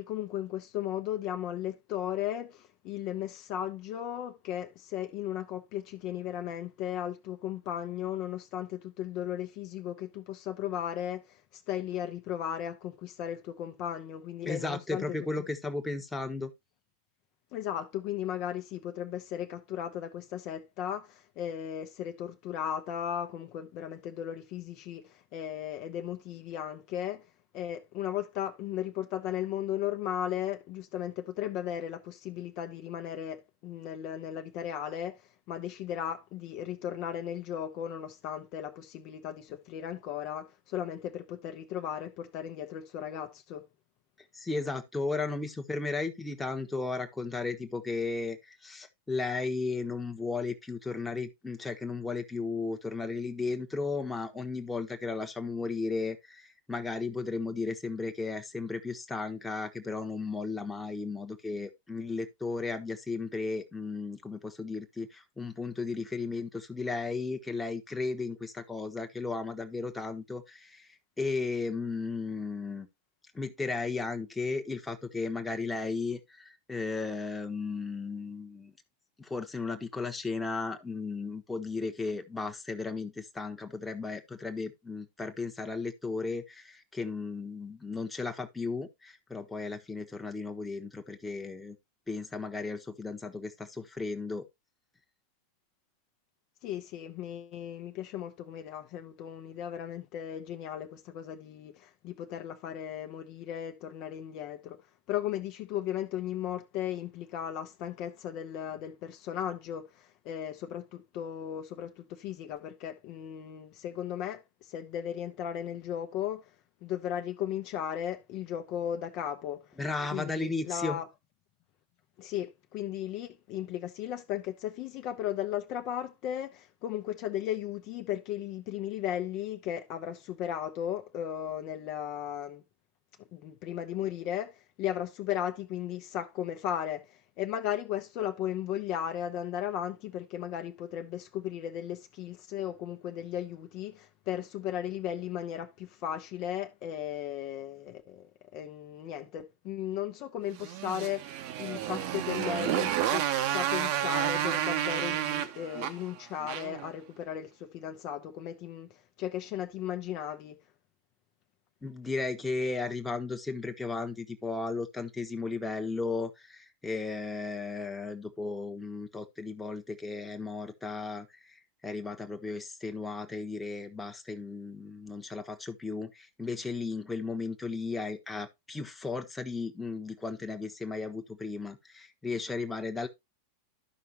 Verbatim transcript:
Comunque in questo modo diamo al lettore il messaggio che se in una coppia ci tieni veramente al tuo compagno, nonostante tutto il dolore fisico che tu possa provare, stai lì a riprovare a conquistare il tuo compagno. Quindi lei, Esatto, è nonostante proprio quello tutto... che stavo pensando. Esatto, quindi magari sì, potrebbe essere catturata da questa setta, eh, essere torturata, comunque veramente dolori fisici eh, ed emotivi anche. E una volta mh, riportata nel mondo normale, giustamente potrebbe avere la possibilità di rimanere nel- nella vita reale, ma deciderà di ritornare nel gioco nonostante la possibilità di soffrire ancora, solamente per poter ritrovare e portare indietro il suo ragazzo. Sì, esatto, ora non mi soffermerei più di tanto a raccontare tipo che lei non vuole più tornare, cioè che non vuole più tornare lì dentro, ma ogni volta che la lasciamo morire, magari potremmo dire sempre che è sempre più stanca, che però non molla mai, in modo che il lettore abbia sempre, mh, come posso dirti, un punto di riferimento su di lei, che lei crede in questa cosa, che lo ama davvero tanto e mh, metterei anche il fatto che magari lei, ehm, forse in una piccola scena, mh, può dire che basta, è veramente stanca, potrebbe, potrebbe mh, far pensare al lettore che mh, non ce la fa più, però poi alla fine torna di nuovo dentro perché pensa magari al suo fidanzato che sta soffrendo. Sì, sì, mi, mi piace molto come idea, hai avuto un'idea veramente geniale questa cosa di, di poterla fare morire e tornare indietro. Però come dici tu, ovviamente ogni morte implica la stanchezza del, del personaggio, eh, soprattutto, soprattutto fisica, perché mh, secondo me se deve rientrare nel gioco dovrà ricominciare il gioco da capo. Brava Quindi dall'inizio. la... Sì, quindi lì implica sì la stanchezza fisica, però dall'altra parte comunque c'ha degli aiuti perché i primi livelli che avrà superato eh, nel- prima di morire li avrà superati, quindi sa come fare. E magari questo la può invogliare ad andare avanti perché magari potrebbe scoprire delle skills o comunque degli aiuti per superare i livelli in maniera più facile e, e niente. Non so come impostare il fatto che lei possa pensare per davvero di eh, rinunciare a recuperare il suo fidanzato. Come ti, cioè, che scena ti immaginavi? Direi che arrivando sempre più avanti, tipo all'ottantesimo livello, eh, dopo un tot di volte che è morta, è arrivata proprio estenuata e dire basta, in- non ce la faccio più. Invece lì, in quel momento lì, ha, ha più forza di, di quante ne avesse mai avuto prima. Riesce ad arrivare dal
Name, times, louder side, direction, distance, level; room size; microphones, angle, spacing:
voice 1, 0.0-15.0 17.5-27.2 27.5-35.2 35.5-43.7 96.6-104.8 105.1-116.5 116.8-119.7 120.1-121.1 122.2-132.6 133.3-160.6, left 10 dB, 40° left, 0.9 m, -36 dB
voice 2, 14.4-16.5 44.3-70.9 71.2-72.9 73.3-78.7 79.2-91.8 92.1-94.4 119.8-121.0 161.8-183.1, left 3 dB, 10° left, 1.2 m, -35 dB
Motorcycle, 150.5-156.9, right 11 dB, 45° right, 1.0 m, -30 dB
12.5 x 5.6 x 2.7 m
figure-of-eight pair, 90°, 0 cm